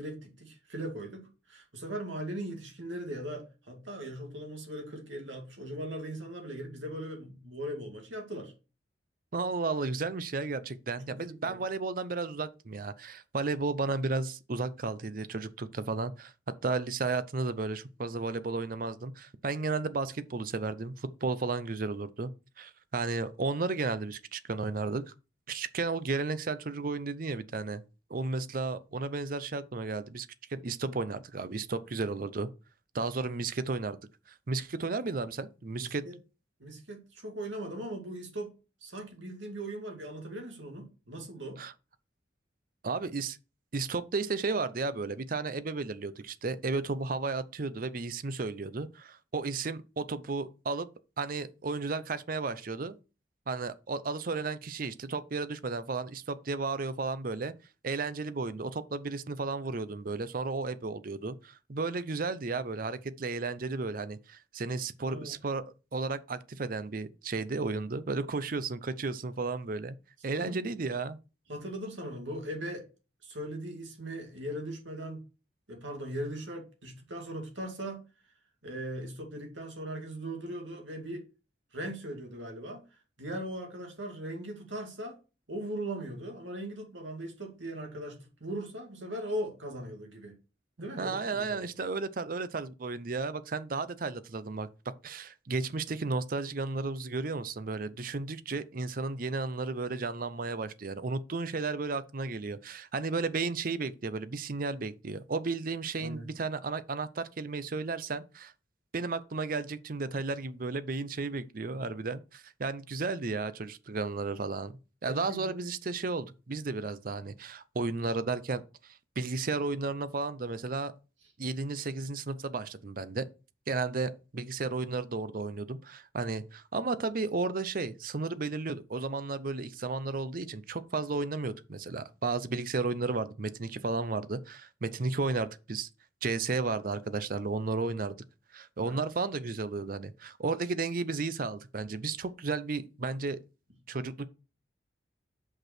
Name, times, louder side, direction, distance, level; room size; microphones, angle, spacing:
voice 1, 0.0-8.5 11.1-11.6 35.7-36.2 36.6-38.6 38.8-41.6 65.0-65.4 70.3-70.6 71.5-72.9 73.2-75.2 75.7-78.0 78.6-81.3 81.7-82.9 83.2-85.2 85.5-90.4 90.8-91.7 97.9-98.0 106.0-106.3 115.1-115.6 138.8-139.0, right 1 dB, 80° right, 2.3 m, -39 dB
voice 2, 9.3-22.3 22.6-25.0 25.5-27.8 28.1-32.5 32.9-34.0 34.3-36.0 41.6-41.7 42.8-43.4 43.7-50.9 51.2-52.9 53.5-57.5 57.8-65.7 65.9-69.9 70.2-71.2 90.8-94.7 95.0-108.5 108.9-120.9 121.4-123.3 123.7-135.9 136.2-138.1 138.5-143.4 143.9-144.3, right 3 dB, 50° right, 0.6 m, -33 dB
6.1 x 5.3 x 4.4 m
head